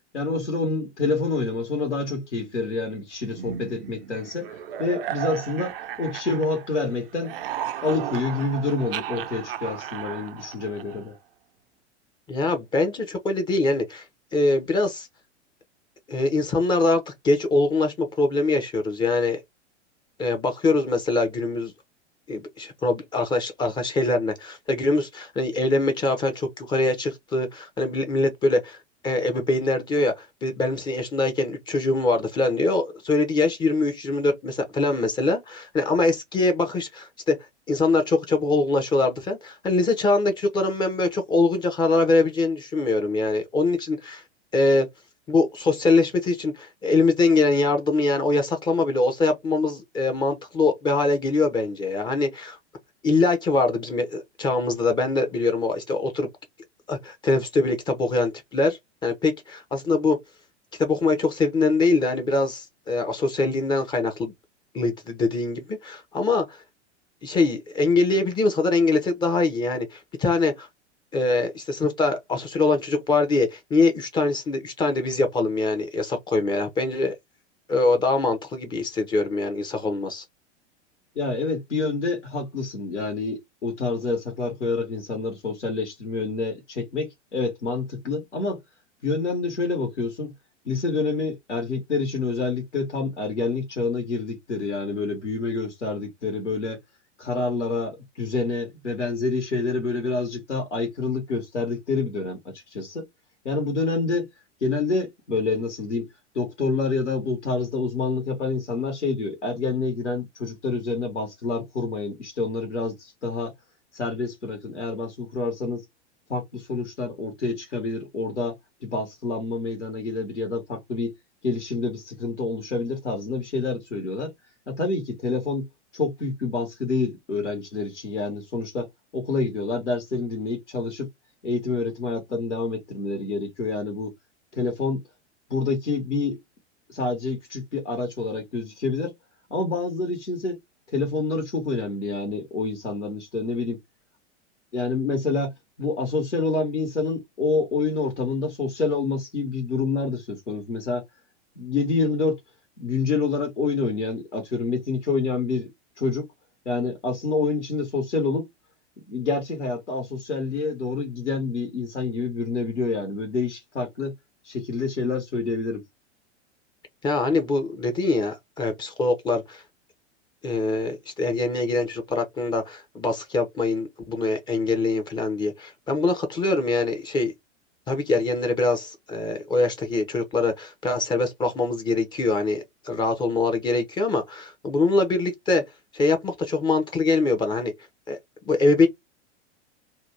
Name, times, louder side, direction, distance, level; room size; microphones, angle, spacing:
voice 1, 0.1-7.4 7.8-11.2 81.2-88.6 89.0-90.3 90.6-96.8 97.2-103.1 103.4-104.3 104.6-106.1 106.3-113.5 113.9-115.8 116.3-118.5 118.8-121.1 121.4-124.3 124.7-125.7 125.9-128.9 129.1-131.1 131.4-134.1 134.6-135.0 135.5-136.4 136.9-139.1 139.5-140.6 140.9-143.8 144.7-145.5 145.8-151.0 151.6-152.4 152.8-155.7 156.0-156.3 156.6-158.5 159.1-164.1 164.4-165.8, left 3 dB, 80° left, 1.1 m, -27 dB
sound 1, 3.3-6.8 7.1-11.2, right 11 dB, 55° right, 0.5 m, -34 dB
voice 2, 12.3-14.0 14.3-15.1 16.1-19.4 20.2-21.7 22.3-28.8 29.0-37.4 37.7-44.2 44.5-44.9 45.3-52.6 53.0-56.3 56.9-60.2 60.8-64.3 64.7-66.6 67.2-70.7 71.1-77.1 77.7-80.2 167.0-169.6 170.4-177.3 177.9-185.6 185.9-187.7 188.1-188.2 188.5-188.9, left 3 dB, 15° left, 0.5 m, -23 dB
2.7 x 2.2 x 3.2 m
figure-of-eight pair, 100°, 35 cm